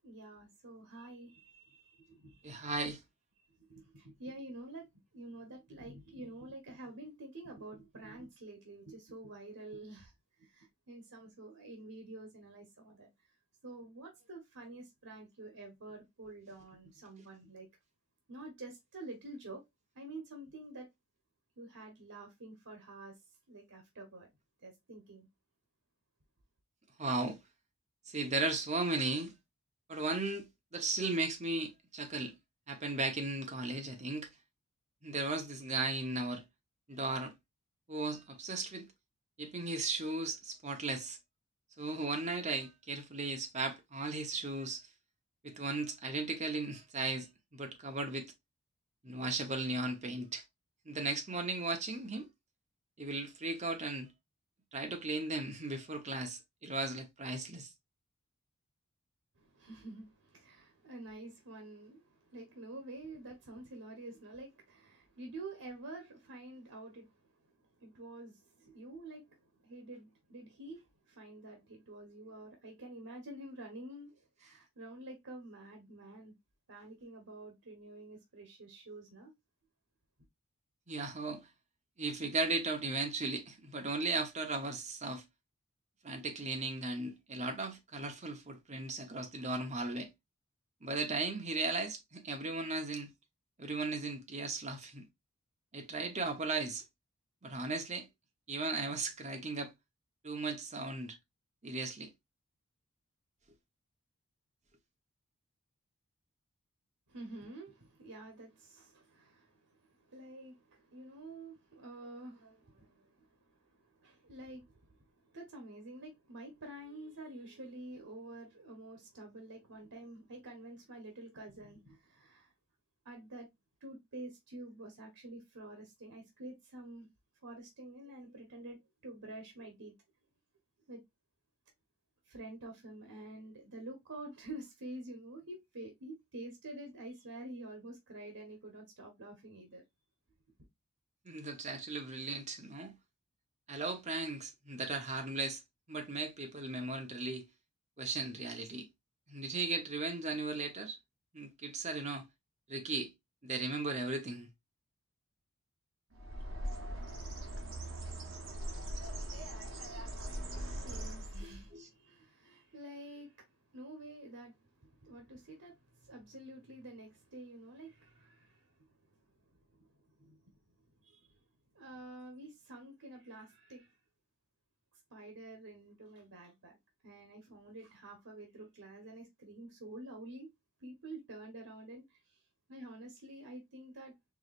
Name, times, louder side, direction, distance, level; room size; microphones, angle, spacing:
voice 1, 0.0-2.7 3.7-4.9 5.1-10.1 10.4-13.1 13.6-17.7 18.3-19.6 19.9-20.9 21.6-23.2 23.5-24.3 24.6-25.3 59.4-67.3 67.8-76.3 76.7-79.3 107.1-122.5 123.0-123.5 123.8-127.1 127.4-129.9 130.9-131.0 132.2-139.8 159.5-169.2 169.7-170.6 171.0-171.3 171.7-173.9 175.1-176.8 177.0-180.5 180.8-182.4 182.7-184.1, right 2 dB, 85° right, 1.2 m, -49 dB
voice 2, 2.4-3.0 27.0-27.4 28.1-29.3 29.9-32.3 32.7-34.3 35.0-36.4 36.9-37.3 37.9-38.9 39.4-41.2 41.8-44.9 45.4-48.3 49.0-50.4 50.8-52.3 53.0-54.1 54.7-57.7 80.9-81.5 82.0-85.2 86.0-90.1 90.8-93.1 93.6-95.0 95.7-96.8 97.4-98.1 98.5-99.7 100.2-101.2 101.6-102.1 141.2-142.9 143.7-145.6 145.9-147.5 148.0-148.9 149.3-151.0 151.3-152.2 152.7-153.1 153.4-154.5 160.2-160.9 161.4-161.9, right 3 dB, 30° right, 0.9 m, -36 dB
Bird, 156.1-161.7, right 1 dB, 60° right, 1.2 m, -41 dB
4.7 x 3.2 x 2.4 m
head